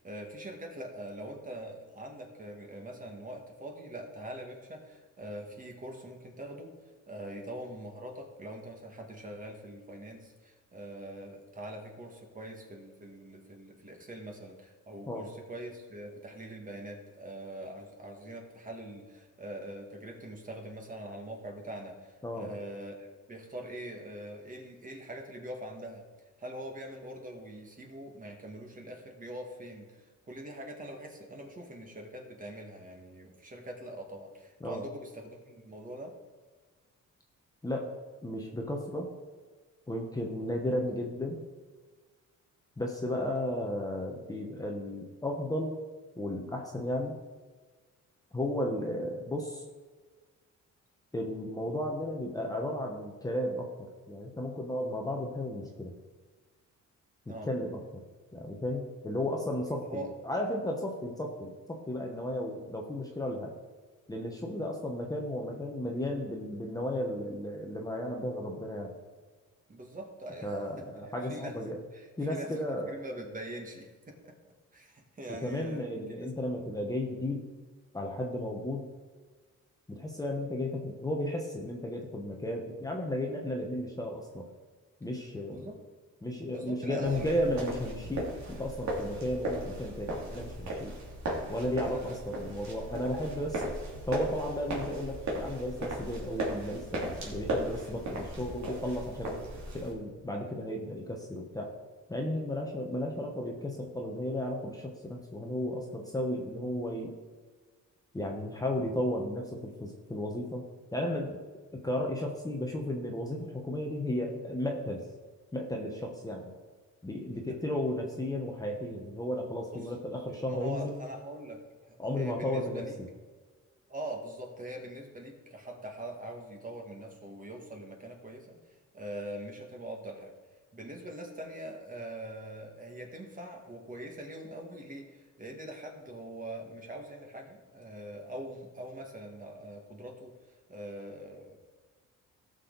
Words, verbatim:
آه، في شركات لا، لو انت عندك آه، مثلا وقت فاضي، لا تعالى يا باشا، آه، في كورس ممكن تاخده آه، يطور من مهاراتك. لو انت مثلا حد شغال في الفاينانس، آه، تعالى في كورس كويس في ال في ال في, ال في الاكسل مثلا، او كورس اه. كويس في في تحليل البيانات. آه، عاوز- عاوزينك تحلل آه، آه، تجربة المستخدم مثلا على الموقع بتاعنا. اه. آه، بيختار ايه، آه، ايه ال- ايه الحاجات اللي بيقف عندها، هل هو بيعمل اوردر ويسيبه ما يكملوش للاخر، بيقف فين. كل دي حاجات انا بحس، انا بشوف ان الشركات بتعملها يعني، وفي شركات لا طبعا. انتوا عندكم اه. بيستخدموا الموضوع ده؟ لا، مش بكثرة، ويمكن نادرا جدا. بس بقى بيبقى الأفضل والأحسن يعني. هو ال- بص، الموضوع عندنا بيبقى عبارة عن كلام أكتر. يعني إحنا ممكن نقعد مع بعض ونحل المشكلة، اه. نتكلم أكتر. يعني فاهم اللي هو أصلا نصفي، هو عارف أنت، تصفي تصفي تصفي بقى النوايا، ولو في مشكلة ولا حاجة. لأن الشغل ده أصلا مكان، هو مكان مليان بال- بالنوايا اللي اللي ما يعلم بها إلا ربنا يعني. بالظبط. فحاجة في صعبة ناس، جدا. في في ناس ناس كده. التفكير ما بتبينش. يعني وكمان آه، في ال- ناس. انت لما تبقى جاي جديد على حد موجود، بتحس بقى ان انت جاي تاخد، هو بيحس ان انت جاي تاخد مكان. يا عم احنا جايين احنا الاثنين نشتغل اصلا، مش بالظبط. مش بالظبط. مش جاي، لا انا مش جاي، انا مش همشيك انت اصلا في مكان وانا في مكان تاني، انا مش همشيك ولا لي علاقه اصلا بالموضوع. انا بحب بس. فهو طبعا بقى بيجي يقول لك يا عم ده لسه بس جاي الاول، ده لسه جاي، ده بس بطل الشغل وخلص عشان في الاول، بعد كده هيبدا يكسر وبتاع. مع ان هي ملهاش ملهاش علاقه بالكسل خالص، هي لها علاقه بالشخص نفسه. هل هو اصلا سوي ان هو ي- يعني يحاول يطور من نفسه في الفز- في الوظيفه. يعني انا كرأي شخصي بشوف ان الوظيفه الحكوميه دي هي مقتل، مقتل للشخص يعني. ب- بتقتله نفسيا وحياتيا، اللي هو انا خلاص في بص، مرتب اخر ما الشهر هو هينزل، انا هقول لك، عمري هي ما هطور من بالنسبه نفسي. ليك، اه بالظبط، هي بالنسبه ليك كحد ح- عاوز يطور من نفسه ويوصل لمكانه كويسه، آه مش هتبقى افضل حاجه. بالنسبه لناس تانية آه هي تنفع وكويسه ليهم قوي. ليه؟ لان ده حد هو مش عاوز يعمل حاجه، آه او او مثلا آه قدراته آه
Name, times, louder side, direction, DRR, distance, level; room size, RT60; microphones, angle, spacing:
voice 1, 0.0-6.7 7.1-26.0 26.4-36.2 57.3-57.5 59.7-60.1 69.7-70.9 71.2-71.6 71.9-74.3 74.7-76.2 85.5-85.8 86.5-87.4 88.9-89.0 91.8-92.2 117.5-117.6 119.7-119.9 120.5-123.0 123.9-128.6 128.9-130.3 130.7-141.6, right 1 dB, 25° right, 2 dB, 1.9 m, -43 dB
voice 2, 37.6-37.9 38.2-39.1 39.9-41.4 42.8-45.8 46.2-47.1 48.3-49.6 51.1-55.9 57.3-58.0 58.3-63.5 64.1-68.9 70.4-71.8 72.2-73.0 75.3-77.5 77.9-78.9 79.9-84.4 85.0-85.7 86.2-90.9 91.5-93.7 94.1-99.4 99.7-101.8 102.1-107.1 108.1-110.6 110.9-111.4 111.7-115.1 115.5-116.5 117.0-121.0 122.0-122.9, left 1 dB, 10° left, 0 dB, 1.1 m, -34 dB
sound 1, 87.0-99.9, right 1 dB, 65° right, 2.9 m, -37 dB
17.0 x 6.6 x 4.0 m, 1.4 s
cardioid pair, 140°, 30 cm